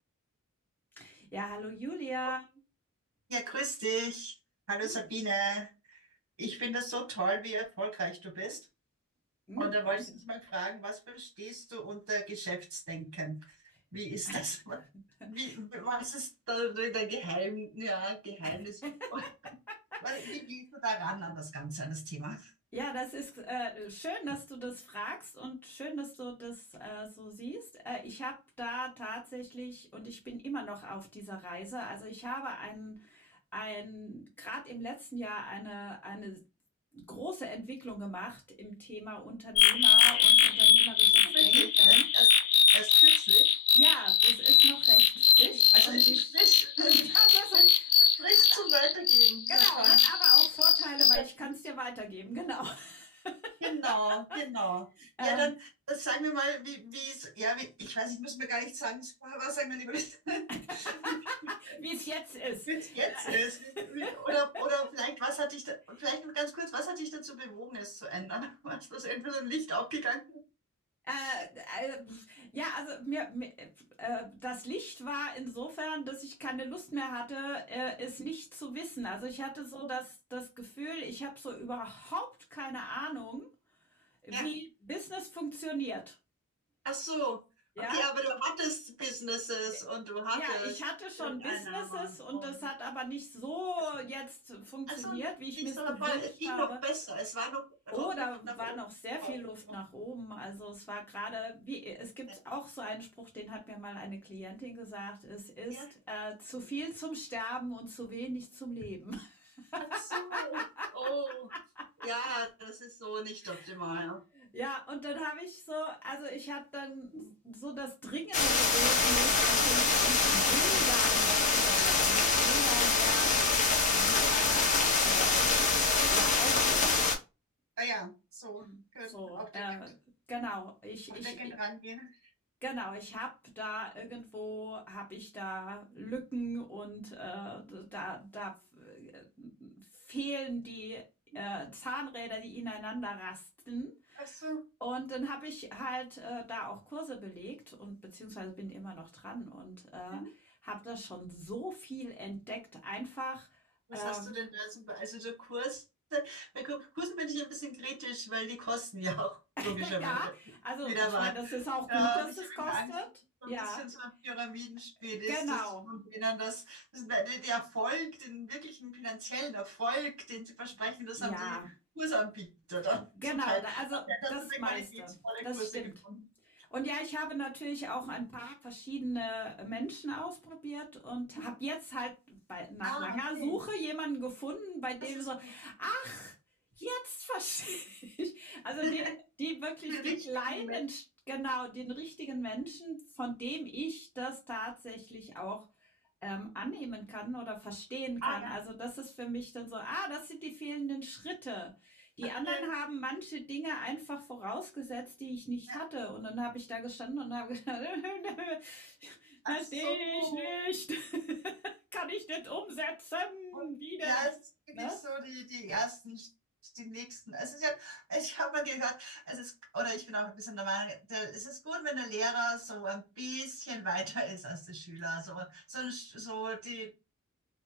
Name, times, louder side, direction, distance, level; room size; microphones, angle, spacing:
voice 1, 1.0-2.4 4.8-5.0 9.5-10.0 14.3-14.4 15.2-15.6 18.8-19.3 19.7-20.5 22.7-36.4 36.9-42.0 43.7-46.3 46.8-47.8 48.1-48.6 49.5-53.9 54.3-54.4 55.2-55.5 60.8-63.4 63.8-64.2 71.1-73.7 74.0-83.5 84.2-86.2 87.8-88.0 90.3-96.8 97.9-110.9 111.5-111.9 113.4-113.7 114.4-123.3 124.0-124.7 125.0-127.1 128.6-129.9 130.3-131.5 132.6-139.7 140.1-141.0 141.3-144.4 144.8-150.2 150.6-153.5 153.9-154.3 159.6-160.3 160.6-162.3 162.6-163.1 163.5-163.8 165.3-165.8 171.2-171.7 173.2-174.0 174.3-175.1 175.4-175.9 176.5-186.3 186.8-189.1 189.4-195.6 196.2-214.2 214.7-215.0, right 1 dB, 10° left, 0.9 m, -40 dB
voice 2, 3.3-4.3 4.7-6.0 6.4-8.6 9.6-13.3 13.9-14.8 15.3-18.8 19.1-19.3 20.0-22.5 41.2-42.3 42.7-43.4 45.4-47.3 47.5-47.6 48.2-50.0 51.0-51.5 53.6-60.4 60.7-61.2 61.7-61.8 62.7-70.4 71.2-71.4 84.3-84.5 86.8-87.4 87.8-90.8 91.2-92.5 94.9-95.2 95.8-97.6 98.0-98.1 98.4-98.8 99.2-99.3 105.7-105.9 110.1-110.6 110.9-111.5 112.0-114.2 117.1-117.2 123.0-123.2 127.8-128.6 128.9-129.6 131.1-132.1 144.2-144.6 150.1-150.3 153.9-155.8 156.1-160.2 160.8-161.6 161.9-162.3 162.6-162.9 163.4-171.6 172.0-175.7 176.1-176.2 182.8-183.6 185.4-185.5 188.8-189.1 189.9-190.1 190.5-190.8 198.2-198.5 202.2-202.6 205.7-205.8 209.4-209.6 209.8-210.6 213.5-213.6 214.0-214.3 214.8-216.3 216.7-226.9, right 2 dB, 75° right, 1.1 m, -36 dB
sound 1, 39.6-51.2, left 10 dB, 75° left, 0.4 m, -22 dB
sound 2, 118.3-127.1, left 4 dB, 35° left, 0.7 m, -25 dB
3.5 x 2.0 x 2.9 m
head